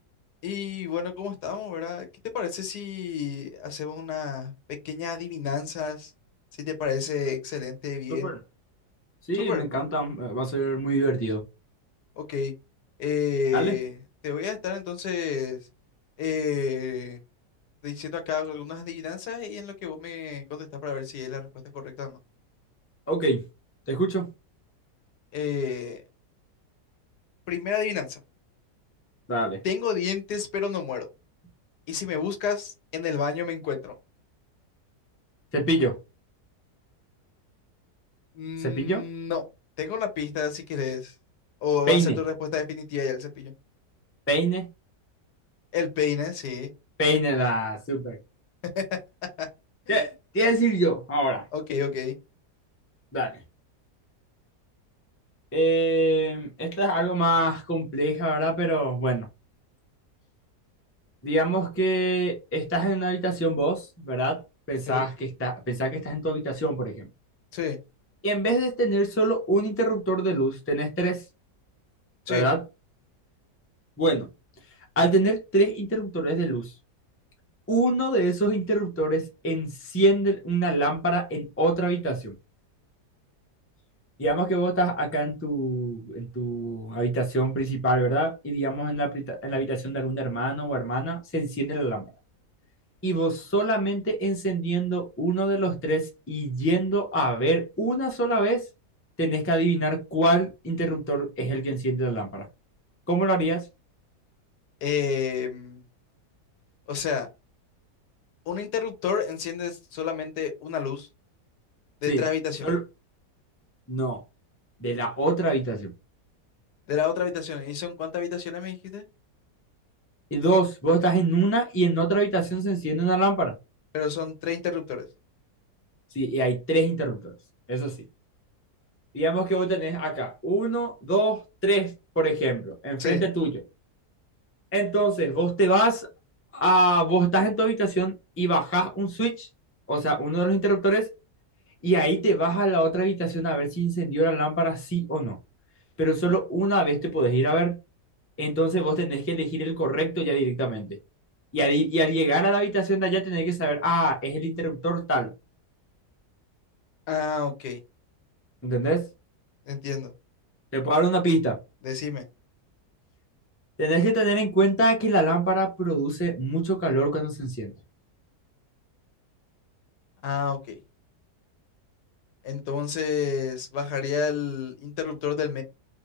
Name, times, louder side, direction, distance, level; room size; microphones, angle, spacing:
voice 1, 0.4-2.1 2.3-4.5 4.8-6.1 6.6-8.3 9.4-9.6 12.2-12.5 13.0-14.0 14.2-15.6 16.2-17.2 17.8-21.5 21.7-22.2 25.3-26.0 27.5-28.2 29.6-31.1 31.9-34.0 38.3-39.4 39.8-41.1 41.6-43.5 45.7-46.7 48.8-48.9 49.4-49.5 49.9-50.0 51.5-52.1 64.9-65.1 67.5-67.8 72.3-72.4 104.8-105.8 106.9-107.3 108.5-111.1 112.0-112.7 116.9-119.0 123.9-125.0 133.0-133.2 157.1-157.8 159.7-160.1 161.8-162.2 170.2-170.8 172.4-175.6, left 7 dB, 75° left, 1.4 m, -30 dB
voice 2, 9.3-11.4 13.5-13.8 23.1-23.4 23.9-24.3 29.3-29.6 35.5-36.0 38.6-39.1 41.9-42.2 44.3-44.7 47.0-48.2 49.9-51.4 53.1-53.4 55.5-59.3 61.2-64.4 64.7-67.1 68.2-71.2 72.3-72.6 74.0-74.3 75.0-76.7 77.7-82.3 84.2-92.0 93.0-98.7 99.2-102.5 103.1-103.7 112.1-112.2 112.6-112.8 113.9-114.2 114.8-115.9 120.3-123.5 126.1-127.3 127.7-128.0 129.1-133.6 134.7-136.1 136.5-139.5 139.9-141.1 141.8-145.4 146.0-147.8 148.4-150.9 151.5-155.3 158.6-159.1 160.7-161.6 163.8-167.7, right 1 dB, 15° left, 0.4 m, -24 dB
3.4 x 2.7 x 3.0 m
omnidirectional pair, 1.8 m